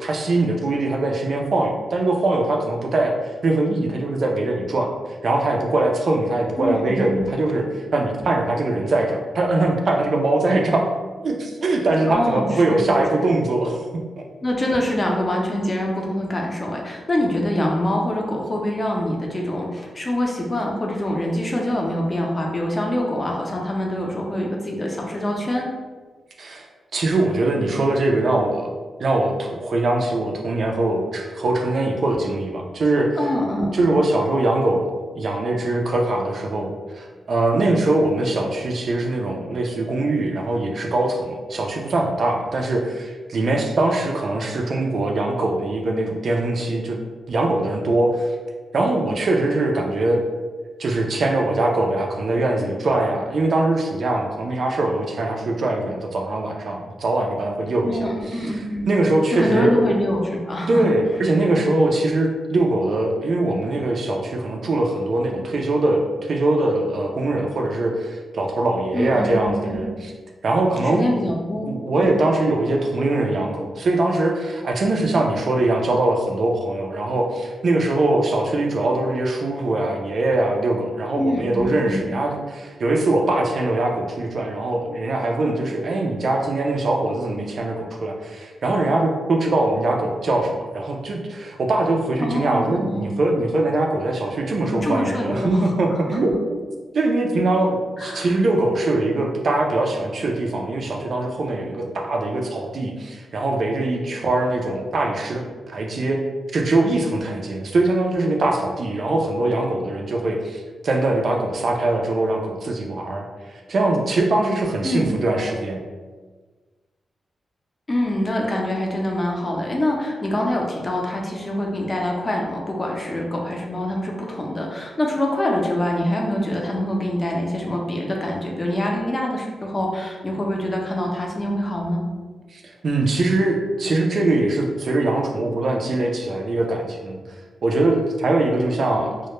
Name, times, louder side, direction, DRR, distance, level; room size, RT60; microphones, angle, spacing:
voice 1, 0.0-3.1 3.4-4.9 5.2-7.6 7.9-10.9 11.2-14.0 26.4-26.7 26.9-28.7 29.0-33.1 33.7-47.0 47.3-48.3 48.7-50.2 50.8-58.1 58.4-58.6 58.9-59.7 60.7-70.1 70.4-71.3 71.7-96.5 96.9-105.4 105.7-106.2 106.5-115.8 132.5-137.2 137.6-139.3, right 2 dB, 60° right, 1 dB, 0.4 m, -22 dB
voice 2, 6.6-7.4 12.1-13.1 14.4-25.7 33.2-34.0 57.8-58.9 59.3-61.0 68.9-69.9 70.8-72.2 81.2-82.1 92.2-93.1 94.7-96.3 98.0-98.3 114.8-115.1 115.3-115.5 117.9-132.0, left 1 dB, 25° left, -1 dB, 0.5 m, -25 dB
2.1 x 2.1 x 2.9 m, 1.4 s
wide cardioid pair, 105°, 0 cm